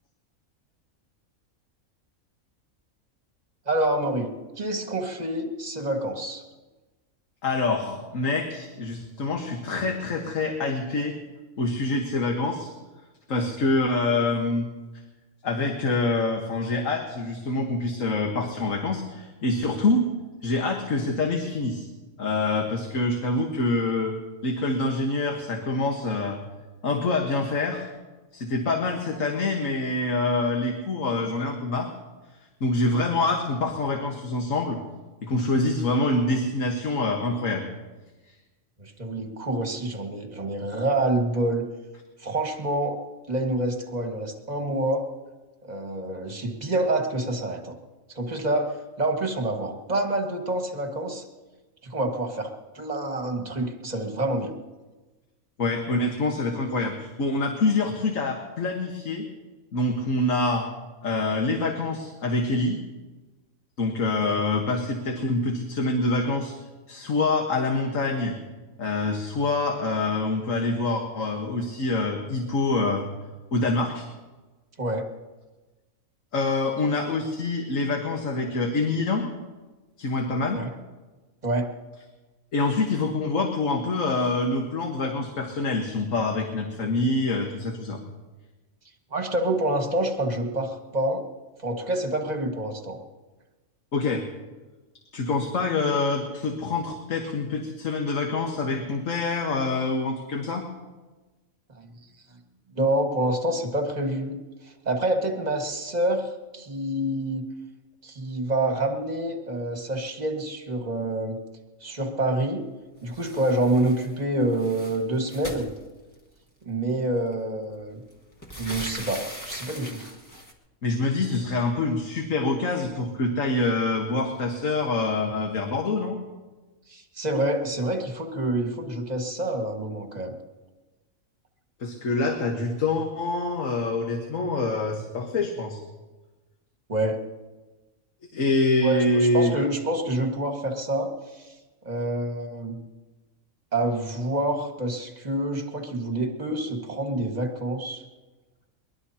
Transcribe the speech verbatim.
Alors, Amaury, qu'est-ce qu'on fait ces vacances? Alors, mec, justement, je suis très très très hypé au sujet de ces vacances parce que euh, avec, euh, enfin, j'ai hâte justement qu'on puisse euh, partir en vacances et surtout, j'ai hâte que cette année se finisse. Euh, parce que je t'avoue que l'école d'ingénieur, ça commence euh, un peu à bien faire. C'était pas mal cette année, mais euh, les cours, euh, j'en ai un peu marre. Donc j'ai vraiment hâte qu'on parte en vacances tous ensemble et qu'on choisisse vraiment une destination euh, incroyable. Je t'avoue, les cours aussi, j'en ai, j'en ai ras-le-bol. Franchement, là, il nous reste quoi? Il nous reste un mois. Euh, j'ai bien hâte que ça s'arrête, hein. Parce qu'en plus, là, là, en plus, on va avoir pas mal de temps ces vacances. Du coup, on va pouvoir faire plein de trucs. Ça va être vraiment bien. Ouais, honnêtement, ça va être incroyable. Bon, on a plusieurs trucs à planifier. Donc, on a euh, les vacances avec Ellie. Donc, euh, passer peut-être une petite semaine de vacances, soit à la montagne, euh, soit euh, on peut aller voir euh, aussi euh, Hippo euh, au Danemark. Ouais. Euh, on a aussi les vacances avec euh, Emilien, qui vont être pas mal. Ouais. Ouais. Et ensuite, il faut qu'on voit pour un peu euh, nos plans de vacances personnelles, si on part avec notre famille, euh, tout ça, tout ça. Moi, je t'avoue, pour l'instant, je crois que je pars pas. Enfin, en tout cas, c'est pas prévu pour l'instant. Ok. Tu penses pas euh, te prendre peut-être une petite semaine de vacances avec ton père euh, ou un truc comme ça? Non, pour l'instant, c'est pas prévu. Après, il y a peut-être ma sœur qui, qui va ramener euh, sa chienne sur, euh, sur Paris. Du coup, je pourrais genre m'en occuper euh, deux semaines. Mais, euh, mais je sais pas. Je sais pas du tout. Mais je me dis, ce serait un peu une super occasion pour que tu ailles voir ta sœur euh, vers Bordeaux, non? C'est vrai, c'est vrai qu'il faut que, il faut que je casse ça à un moment quand même. Parce que là, tu as du temps, euh, honnêtement, euh, c'est parfait, je pense. Ouais, ouais, je, je pense que, Et je pense que je vais pouvoir faire ça. Euh, à voir parce que je crois qu'ils voulaient eux se prendre des vacances.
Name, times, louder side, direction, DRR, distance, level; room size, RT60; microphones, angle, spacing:
voice 1, 3.7-6.4 38.8-41.7 42.2-43.0 43.3-45.1 45.6-47.8 48.2-51.2 51.8-54.6 64.2-64.4 74.8-75.1 80.5-80.7 81.4-81.7 89.1-91.3 91.6-93.0 101.8-101.9 102.8-104.4 104.9-107.4 108.0-111.4 111.8-112.7 113.0-115.7 116.6-118.0 118.6-120.1 126.9-130.4 136.9-137.2 138.8-141.5 141.8-142.8 143.7-148.0, right 1 dB, 30° right, 4 dB, 1.7 m, -27 dB
voice 2, 7.4-11.1 11.6-12.7 13.3-14.7 15.4-20.1 20.4-21.9 22.2-24.1 24.4-26.4 26.8-27.9 28.3-31.9 32.6-34.8 35.2-37.7 55.6-59.3 59.7-60.7 61.0-62.8 63.8-66.5 66.9-68.4 68.8-73.0 73.5-74.1 76.3-79.2 80.0-80.6 82.5-88.0 93.9-94.3 95.1-100.7 120.8-126.2 131.8-135.8 138.3-139.6, left 2 dB, 70° left, 2 dB, 1.8 m, -26 dB
sound 1, 113.1-114.1 114.4-116.4 117.3-117.4 117.8-120.5, equal, 15° left, 1.6 m, -40 dB
22.5 x 21.0 x 2.8 m, 1.2 s
omnidirectional pair, 1.4 m